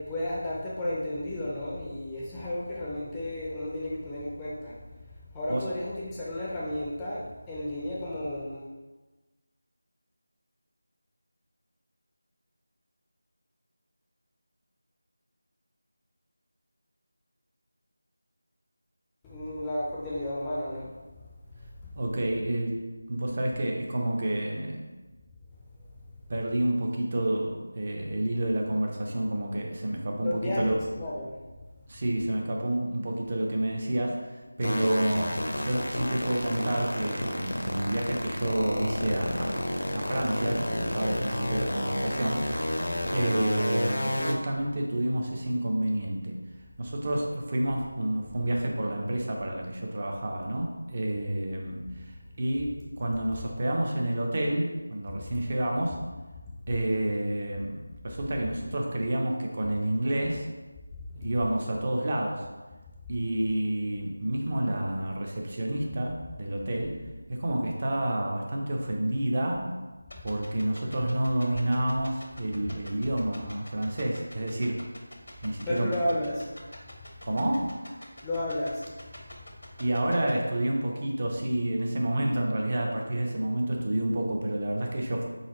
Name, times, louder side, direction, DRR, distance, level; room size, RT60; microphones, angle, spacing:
voice 1, 0.0-4.8 5.3-8.7 19.2-20.9 30.2-31.3 75.6-76.5 78.2-78.8, left 1 dB, 10° left, -7 dB, 0.5 m, -32 dB
voice 2, 21.9-22.8 23.1-24.9 26.3-30.8 31.9-42.8 43.1-46.4 46.8-56.0 56.7-60.5 61.1-62.5 63.1-67.0 67.3-69.7 70.2-74.8 75.4-75.9 77.2-77.8 79.8-85.2, right 1 dB, 35° right, 0 dB, 0.6 m, -29 dB
sound 1, 34.6-44.3, left 1 dB, 60° left, 0.6 m, -31 dB
sound 2, 70.1-80.3, left 1 dB, 85° left, 1.0 m, -45 dB
4.0 x 3.9 x 3.1 m, 1.2 s
figure-of-eight pair, 170°, 0 cm